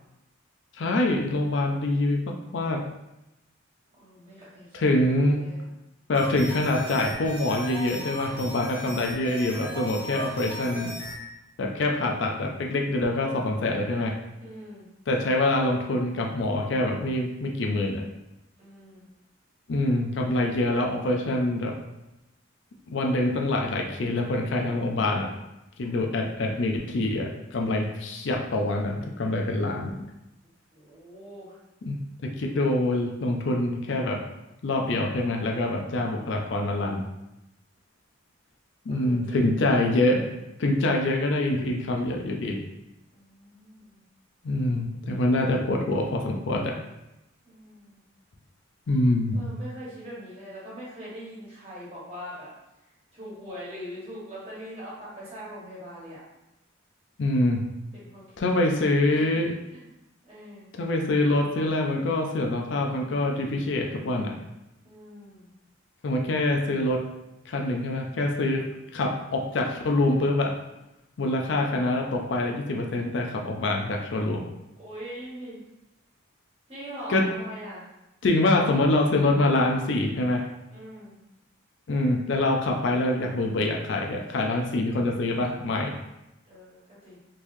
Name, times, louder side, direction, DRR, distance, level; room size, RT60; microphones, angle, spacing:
voice 1, 0.8-2.8 4.7-5.4 6.1-11.0 11.6-14.2 15.1-18.0 19.7-21.8 22.9-25.3 25.8-29.9 31.8-34.2 34.6-37.0 38.9-40.3 40.6-42.6 44.4-46.8 48.9-49.4 57.2-57.7 58.4-59.6 60.7-64.3 66.0-67.0 67.5-68.6 68.9-70.6 71.2-74.4 77.1-77.3 78.2-80.5 81.9-85.9, left 2 dB, 60° left, 1 dB, 0.4 m, -25 dB
voice 2, 3.9-4.8 5.1-5.6 8.8-9.2 14.4-14.9 18.6-19.1 25.8-26.0 30.7-31.6 38.9-39.6 43.1-44.0 47.4-48.0 49.3-52.5 53.1-56.2 57.9-58.3 59.1-59.2 59.7-59.8 60.2-60.7 64.8-65.5 74.8-75.6 76.7-77.9 80.7-81.2 86.5-87.2, equal, 30° right, -8 dB, 1.3 m, -42 dB
sound 1, 6.1-11.2, equal, 40° left, 1.2 m, -37 dB
3.8 x 3.0 x 2.6 m, 0.93 s
head